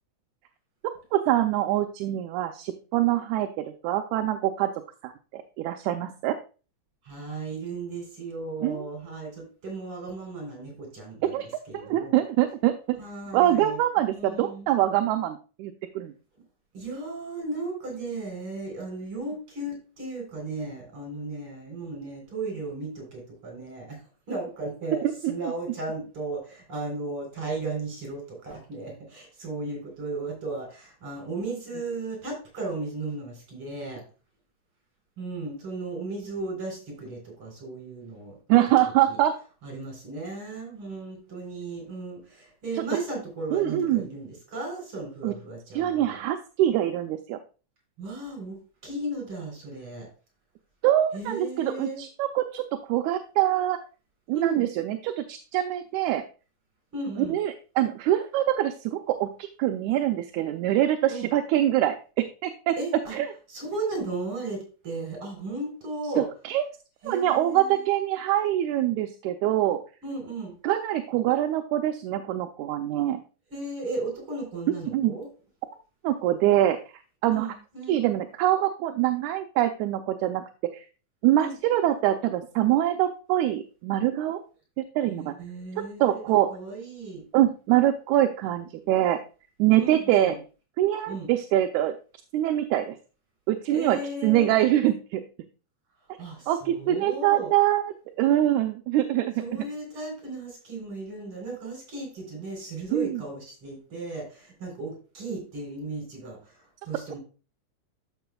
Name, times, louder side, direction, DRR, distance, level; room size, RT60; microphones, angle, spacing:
voice 1, 1.1-4.7 5.0-6.4 8.6-8.8 11.3-11.5 11.7-13.0 13.3-16.1 25.2-25.3 38.5-39.4 43.5-44.1 45.2-45.3 45.7-47.4 50.8-52.6 52.9-53.8 54.3-56.2 57.3-62.8 63.1-63.3 66.5-66.6 67.1-69.8 70.6-73.2 74.9-75.2 76.0-76.8 77.2-77.5 77.9-80.4 80.7-80.9 81.2-84.4 85.0-85.3 86.0-86.5 87.3-89.2 89.6-90.3 90.8-92.0 92.3-93.0 93.5-95.2 96.5-97.8 98.2-99.3 102.9-103.2, right 13 dB, 80° right, 6 dB, 2.0 m, -24 dB
voice 2, 7.0-12.2 12.9-14.7 16.7-24.0 24.3-34.0 35.2-38.6 39.1-39.2 39.6-46.2 48.0-50.1 51.1-52.0 54.3-54.7 56.9-57.4 61.1-61.3 62.8-63.2 63.5-66.3 67.0-67.8 70.0-70.6 73.5-75.3 77.3-78.0 81.4-81.6 85.0-87.2 89.8-90.4 91.1-91.3 93.7-94.5 96.2-97.5 99.4-107.2, right 3 dB, 45° right, 1 dB, 4.5 m, -35 dB
12.5 x 6.3 x 2.3 m, 0.35 s
omnidirectional pair, 3.4 m